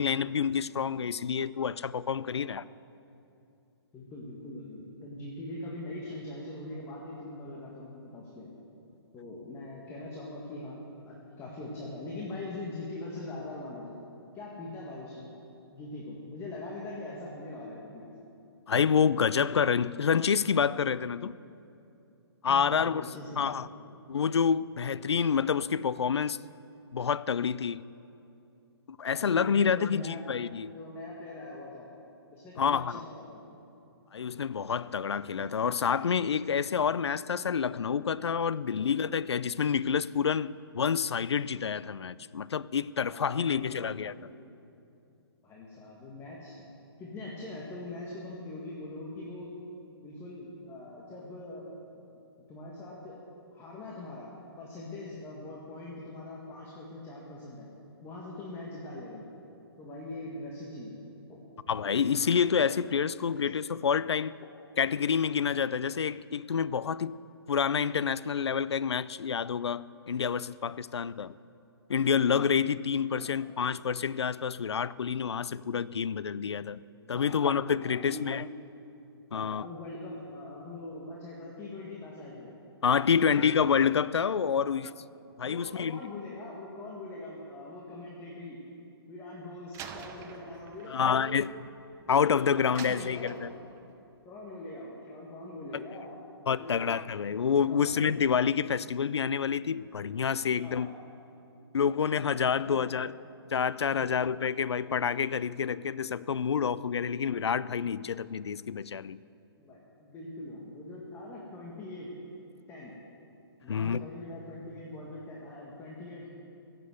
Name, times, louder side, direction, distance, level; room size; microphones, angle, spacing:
voice 1, 0.0-2.6 18.7-21.3 22.4-23.0 23.4-23.7 24.1-26.4 26.9-27.8 28.9-30.7 32.6-33.0 34.1-44.1 61.7-64.4 64.8-67.2 67.5-71.3 71.9-76.8 77.1-78.4 79.3-79.7 82.8-84.9 85.4-86.0 90.9-91.5 92.1-93.5 96.5-100.9 101.7-103.1 103.5-109.2 113.7-114.0, left 7 dB, 85° left, 0.4 m, -28 dB
voice 2, 3.9-8.5 9.1-14.0 14.3-15.3 15.7-18.1 22.5-23.8 29.1-30.2 30.7-31.9 32.3-33.4 38.7-38.9 43.1-44.1 45.4-46.7 47.0-49.6 50.0-51.7 51.9-52.0 52.5-53.2 53.5-54.3 54.6-57.7 58.0-59.2 59.8-61.4 63.3-63.5 64.4-64.5 73.2-73.5 77.1-77.6 77.8-78.4 79.3-82.5 83.0-83.5 84.5-84.8 85.4-88.6 89.1-91.4 92.4-93.4 94.2-96.9 97.6-97.9 100.6-100.9 102.6-103.1 103.9-104.2 109.6-112.2 112.7-112.9 113.6-116.3, left 2 dB, 15° left, 1.9 m, -42 dB
Slam, 89.7-92.2 92.7-94.0, right 7 dB, 20° right, 0.7 m, -47 dB
15.5 x 7.7 x 8.1 m
hypercardioid pair, 140°, 14 cm